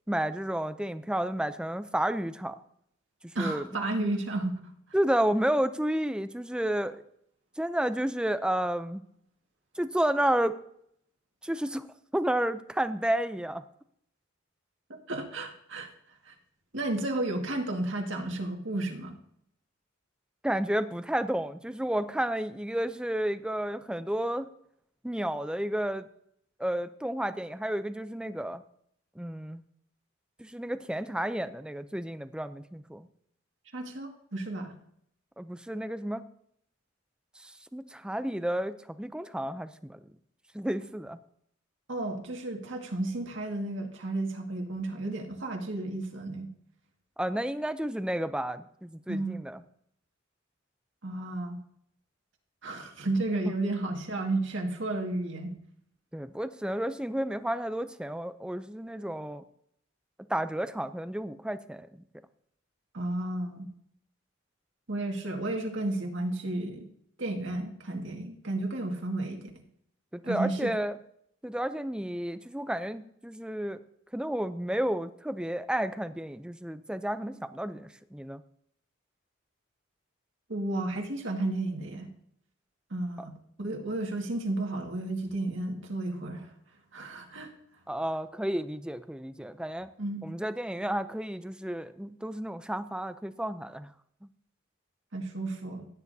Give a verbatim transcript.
买这种电影票都买成法语场，就是法语场。是的，我没有注意，就是真的就是呃，就坐在那儿，就是坐在那儿看呆一样。那你最后有看懂他讲了什么故事吗？感觉不太懂。就是我看了一个是一个很多鸟的一个呃动画电影，还有一个就是那个嗯，就是那个甜茶演的那个最近的，不知道你们听说？沙丘不是吧？呃，不是那个什么什么查理的巧克力工厂还是什么，是类似的。哦，就是他重新拍的那个《查理的巧克力工厂》，有点话剧的意思的那个。啊，那应该就是那个吧，就是最近嗯的。啊，这个有点好笑，你选错了语言。对，不过只能说幸亏没花太多钱，我我是那种打折场，可能就五块钱这样。啊，我也是，我也是更喜欢去电影院看电影，感觉更有氛围一点，对对，而而且是且对对，而且你就是我感觉就是可能我没有特别爱看电影，就是在家可能想不到这件事。你呢？我还挺喜欢看电影的耶。嗯，我有我有时候心情不好了，我也会去电影院坐一会儿。呃，可以理解，可以理解，感觉我们嗯，在电影院还可以就是都是那种沙发，可以放下来。很舒服。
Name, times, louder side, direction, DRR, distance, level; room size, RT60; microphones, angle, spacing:
voice 1, 0.1-2.6 3.4-3.7 4.9-7.0 7.6-9.0 9.8-10.6 11.4-11.9 12.1-13.6 20.4-24.5 25.0-26.1 26.6-28.6 29.2-29.6 30.4-33.1 35.4-36.3 37.4-40.0 40.5-41.2 47.2-49.6 56.1-59.4 60.3-62.0 70.1-71.0 71.4-73.8 74.1-78.4 87.9-89.9 90.2-93.9 94.2-94.3, right 1 dB, 5° right, 12 dB, 0.5 m, -31 dB
voice 2, 3.3-4.6 15.1-15.9 16.2-16.3 16.7-19.2 33.7-34.7 41.9-46.5 49.1-49.4 51.0-51.6 52.6-55.6 62.9-63.7 64.9-66.9 67.2-69.4 70.2-70.7 80.5-82.1 82.9-83.3 83.6-86.5 86.9-87.5 90.0-90.3 95.1-95.9, right 2 dB, 70° right, 2 dB, 1.9 m, -32 dB
16.5 x 9.6 x 2.7 m, 0.70 s
head